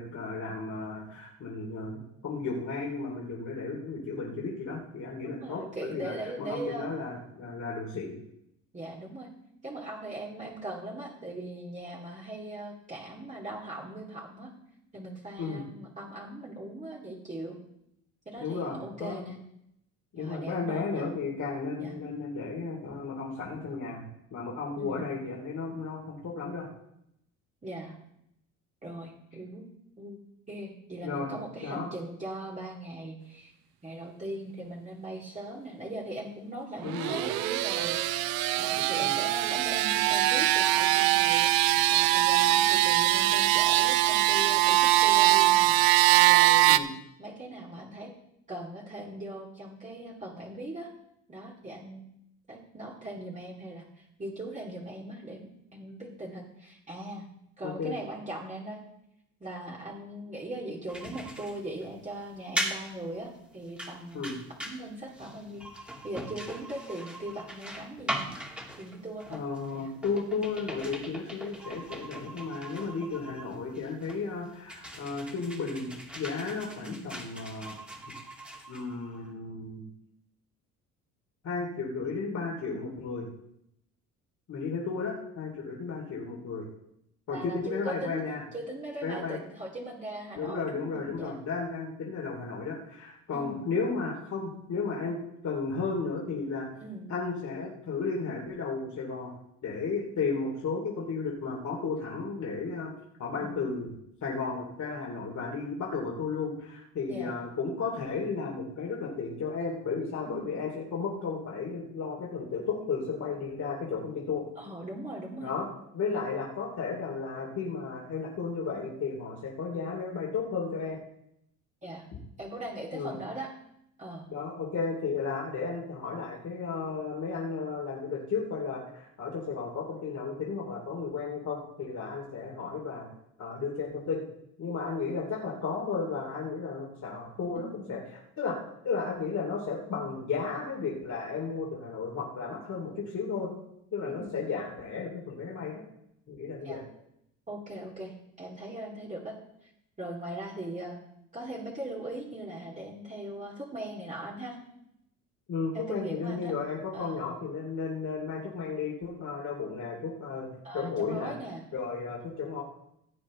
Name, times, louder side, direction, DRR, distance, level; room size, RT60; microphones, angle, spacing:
voice 1, 0.0-8.1 15.4-15.6 18.4-19.2 20.1-24.0 24.3-26.7 31.0-31.3 31.6-31.9 36.8-37.3 39.0-39.1 46.7-46.9 57.6-58.0 64.1-64.3 69.3-77.8 78.7-79.9 81.4-83.2 84.5-86.7 87.3-88.4 89.0-89.4 90.4-96.7 97.1-99.3 99.6-102.9 103.2-103.9 104.2-114.4 115.4-115.7 115.9-121.0 122.9-123.1 124.3-133.1 133.4-134.2 134.6-138.0 138.4-143.5 143.9-145.8 146.3-146.8 155.5-161.3 161.7-162.6, left 4 dB, 50° left, -3 dB, 3.0 m, -34 dB
voice 2, 5.2-6.9 8.7-9.3 9.6-14.5 14.9-17.6 18.3-19.4 20.1-21.1 21.8-22.0 24.8-25.0 27.6-27.9 28.8-29.6 30.0-30.2 30.5-33.5 33.8-41.5 41.9-45.7 46.3-46.9 47.2-48.1 48.5-50.9 51.3-52.0 52.5-55.4 55.7-57.3 57.6-58.8 59.4-64.3 64.6-65.7 66.0-68.3 68.8-69.4 69.7-69.9 76.8-77.1 87.3-91.4 93.3-93.6 96.8-97.2 103.3-103.6 107.1-107.4 110.3-110.6 114.5-115.5 121.8-122.1 122.4-123.5 124.0-124.2 137.6-137.9 144.0-144.4 146.6-146.8 147.5-149.4 149.6-149.7 150.0-151.0 151.3-154.6 155.7-156.5 156.9-157.2 160.6-161.6, right 1 dB, 20° right, -3 dB, 2.5 m, -40 dB
sound 1, 36.8-46.8, right 16 dB, 70° right, 0.7 m, -22 dB
sound 2, 60.9-79.3, equal, 5° right, 2.6 m, -40 dB
16.5 x 8.1 x 3.7 m, 0.77 s
supercardioid pair, 75°, 37 cm